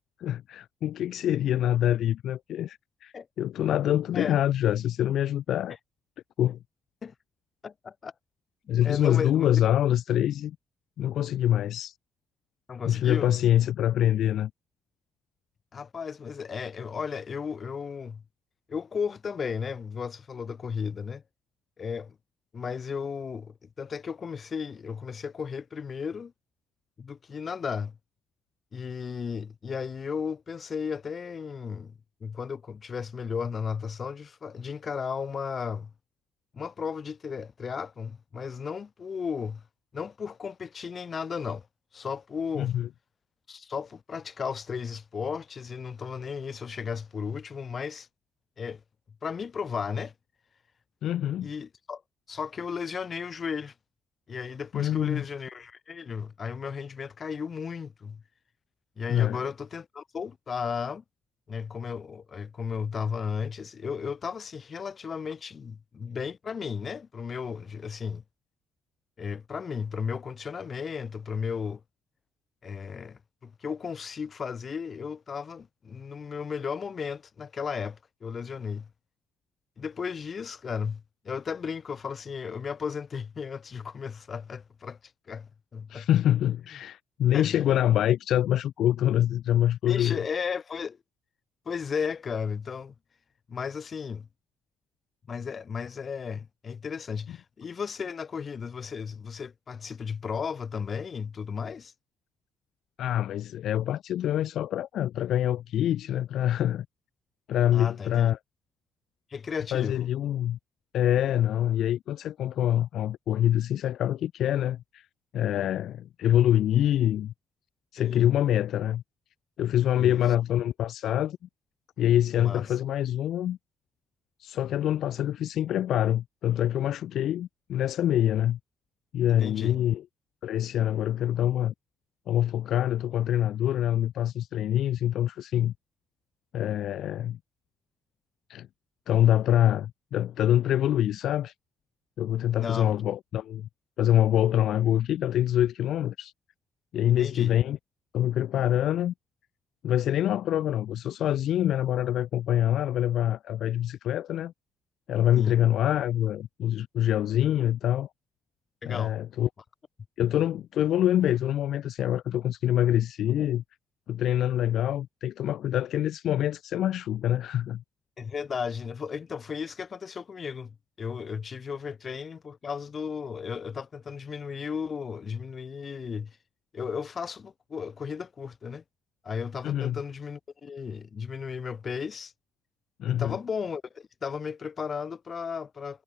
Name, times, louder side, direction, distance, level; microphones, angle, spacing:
voice 1, 0.2-5.8 6.4-6.6 8.7-10.6 11.0-11.9 12.9-14.5 42.6-42.9 51.0-51.5 54.7-55.2 59.1-59.4 85.9-90.2 103.0-106.9 107.5-108.4 109.7-110.6 110.9-115.1 115.3-117.3 117.9-119.0 119.6-121.4 122.0-123.6 124.4-128.6 129.1-130.0 130.4-131.7 132.3-135.7 136.5-137.4 138.5-138.7 139.1-141.5 142.2-143.7 144.0-146.3 146.9-147.8 148.1-149.1 149.8-154.5 155.1-158.1 158.9-159.5 160.2-163.6 164.1-167.8 179.6-180.0 183.0-183.4, left 11 dB, 75° left, 0.8 m, -25 dB
voice 2, 7.6-8.1 8.8-9.7 12.7-13.4 15.7-18.2 18.7-21.2 21.8-22.2 22.5-26.3 27.0-28.0 28.7-35.9 36.5-39.6 39.9-41.7 41.9-42.8 43.5-48.1 48.6-48.8 49.2-50.1 51.4-52.0 52.3-53.7 54.3-58.2 59.0-61.0 61.5-68.2 69.2-71.8 72.6-78.9 79.8-85.0 85.3-86.1 87.3-87.7 89.9-91.0 91.7-92.9 93.5-94.3 95.3-101.9 107.7-108.3 109.3-110.1 118.0-118.3 120.0-120.2 122.4-122.6 129.3-129.8 142.6-143.0 147.0-147.5 155.4-155.6 158.8-159.2 168.2-176.4 176.7-178.8 179.2-182.3 183.1-186.0, left 6 dB, 45° left, 2.2 m, -34 dB
cardioid pair, 90°, 0 cm